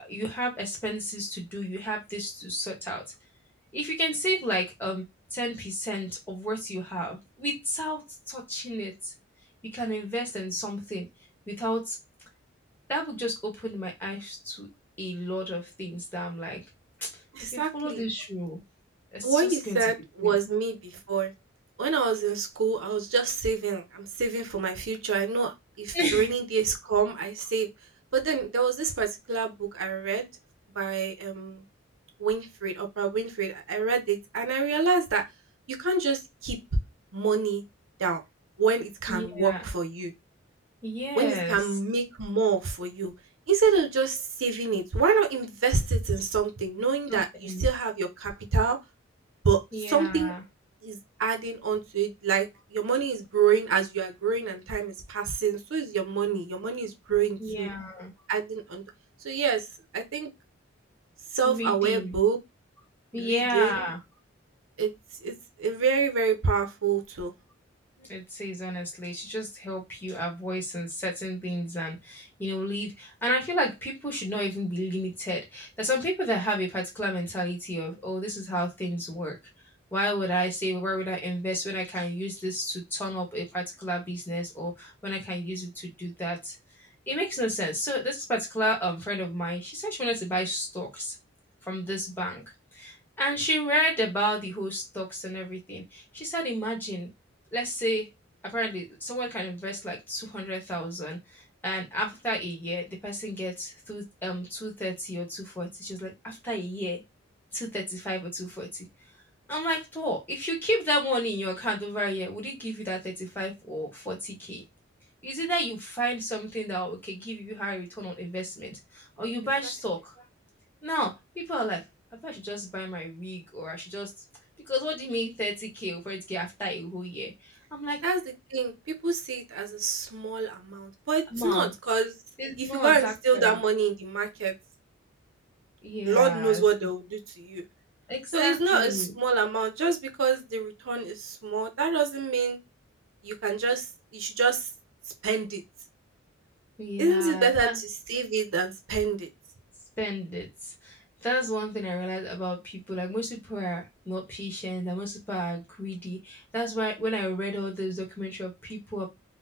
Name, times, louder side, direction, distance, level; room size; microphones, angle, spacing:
voice 1, 0.0-3.0 3.7-5.0 5.3-8.0 8.3-9.1 9.7-11.1 11.5-12.0 12.9-14.7 15.0-16.6 17.0-17.1 17.5-18.6 19.1-19.8 20.2-20.4 25.9-26.3 39.1-39.6 40.8-41.6 47.1-47.6 49.7-50.4 57.4-58.1 61.4-62.1 63.1-64.0 68.0-79.4 79.9-86.6 87.1-91.1 91.7-92.4 92.7-97.1 97.5-98.1 98.4-107.0 107.5-108.9 109.5-114.6 115.2-120.1 120.8-121.8 122.2-124.1 124.7-127.3 127.7-128.0 131.3-131.7 132.4-133.6 135.8-136.6 138.1-139.1 146.8-147.8 150.0-150.5 150.8-159.1, equal, 10° left, 1.1 m, -32 dB
voice 2, 17.3-18.0 19.2-20.8 21.1-21.3 21.8-27.7 28.1-30.3 30.8-31.6 32.2-35.2 35.7-36.6 37.1-37.6 38.0-38.2 38.6-40.1 41.1-43.1 43.5-48.8 49.4-49.6 49.9-50.3 50.8-57.7 58.3-58.8 59.2-59.6 59.9-60.3 61.3-62.4 63.2-63.9 64.8-64.9 65.2-67.3 119.2-119.7 128.0-132.1 132.6-134.5 136.0-137.6 138.3-142.6 143.2-143.9 144.1-144.7 145.2-145.6 147.0-149.3, right 5 dB, 85° right, 0.7 m, -27 dB
3.7 x 2.1 x 2.6 m
head